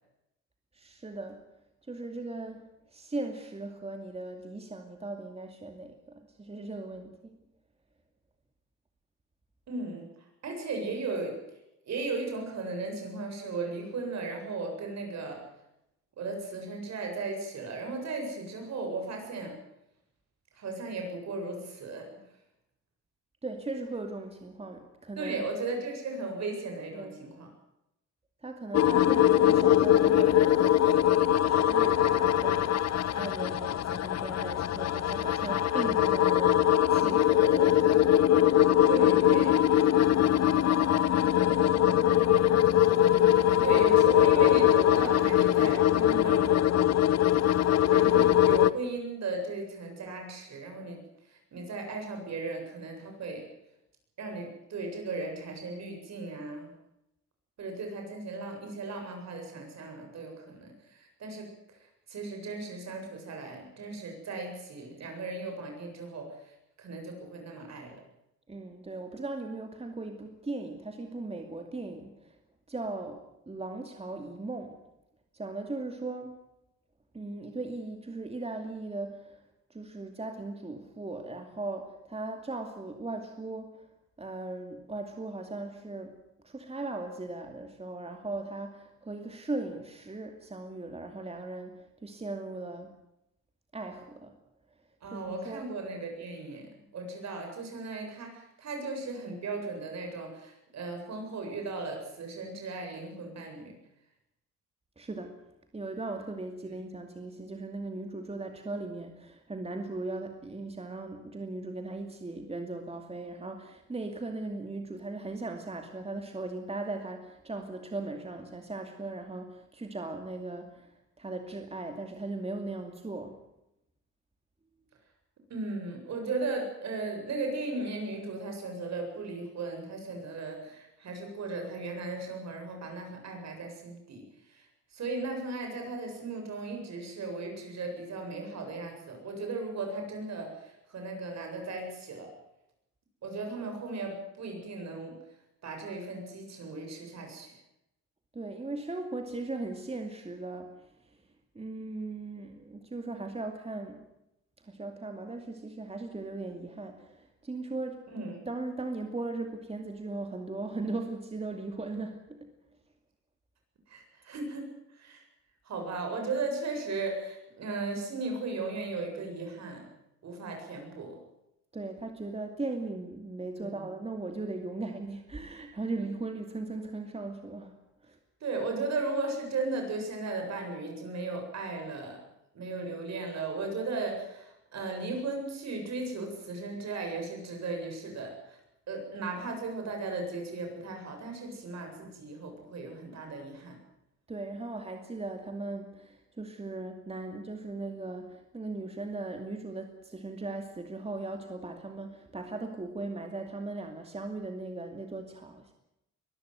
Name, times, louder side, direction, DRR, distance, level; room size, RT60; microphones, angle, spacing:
voice 1, 0.7-1.4 1.9-7.4 23.4-25.4 26.9-27.2 28.4-31.0 31.4-38.1 40.9-42.0 43.6-43.7 68.5-72.4 72.7-74.8 75.3-76.4 77.1-79.4 79.7-83.9 84.2-86.2 86.4-92.9 93.7-94.3 95.1-95.7 105.0-105.4 105.7-123.4 148.3-150.7 151.5-154.0 154.6-158.0 158.5-162.5 171.7-177.8 178.0-178.2 194.3-205.7, right 2 dB, 20° right, 5 dB, 2.5 m, -38 dB
voice 2, 9.7-10.1 10.4-11.4 11.9-15.4 16.2-19.5 20.5-22.2 25.2-27.5 38.9-39.6 43.6-46.9 47.9-51.0 51.3-53.4 54.2-56.7 57.6-61.5 62.1-66.3 66.8-68.0 95.0-103.7 125.5-134.7 134.9-142.3 143.2-145.2 145.6-147.5 158.1-158.4 163.9-164.7 165.0-165.2 165.6-169.9 170.2-171.2 173.6-173.8 178.4-182.2 182.5-188.6 188.9-193.8, right 3 dB, 60° right, 3 dB, 7.7 m, -36 dB
sound 1, 28.7-48.7, left 11 dB, 60° left, 0.9 m, -22 dB
22.5 x 14.5 x 9.4 m, 0.83 s
cardioid pair, 90°, 30 cm